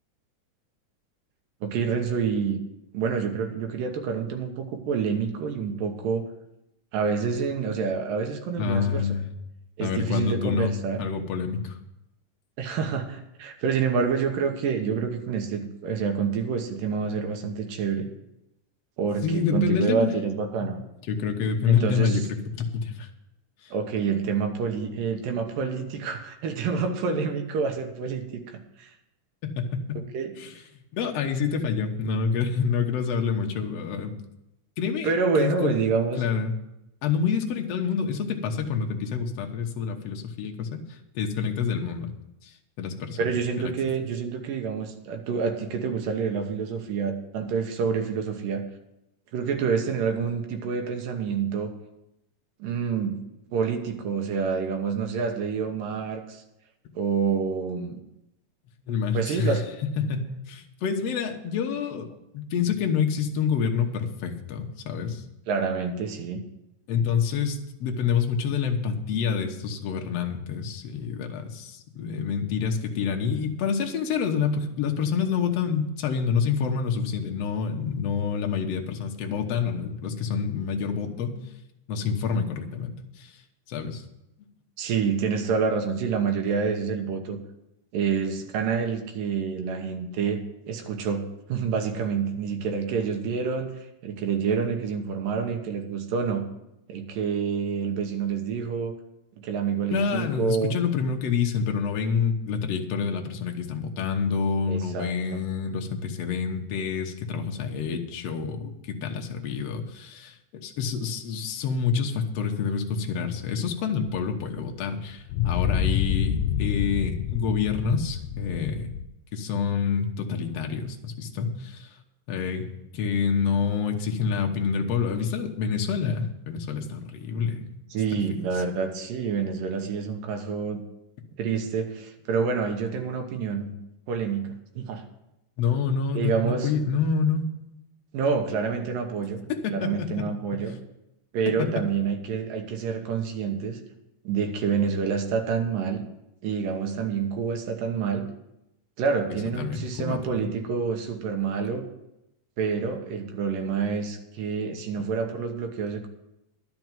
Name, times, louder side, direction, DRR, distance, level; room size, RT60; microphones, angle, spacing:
voice 1, 1.6-2.6 2.9-6.3 6.9-9.1 9.8-11.0 12.6-18.1 19.0-20.8 21.7-22.3 23.7-28.9 30.1-30.3 35.0-36.2 43.2-48.6 49.3-51.7 52.6-53.2 53.5-56.4 56.9-58.0 59.1-59.7 65.5-66.4 84.8-87.4 87.9-91.2 91.5-96.4 96.9-98.9 99.4-100.7 104.7-105.4 127.9-130.8 131.4-133.7 134.1-135.0 136.1-136.7 138.1-140.7 141.3-143.8 144.2-146.0 146.4-148.3 149.0-151.9 152.6-156.1, right 6 dB, 85° right, 4 dB, 2.9 m, -27 dB
voice 2, 8.6-9.3 9.8-11.8 19.2-20.1 20.6-20.7 21.1-23.1 23.6-23.7 29.4-30.0 30.4-34.1 34.8-35.1 35.4-35.8 36.2-36.5 37.0-42.1 42.4-43.3 43.6-43.7 58.9-62.1 62.3-65.2 66.9-81.5 81.9-83.4 83.7-84.0 99.9-118.9 119.3-121.9 122.3-127.7 128.1-128.2 135.6-137.5 139.5-140.7 141.5-141.7 149.6-150.2, left 6 dB, 60° left, 3 dB, 1.9 m, -27 dB
sound 1, 114.1-114.2 115.3-119.0, left 8 dB, 85° left, 2.2 m, -27 dB
11.5 x 6.0 x 9.2 m, 0.87 s
omnidirectional pair, 3.8 m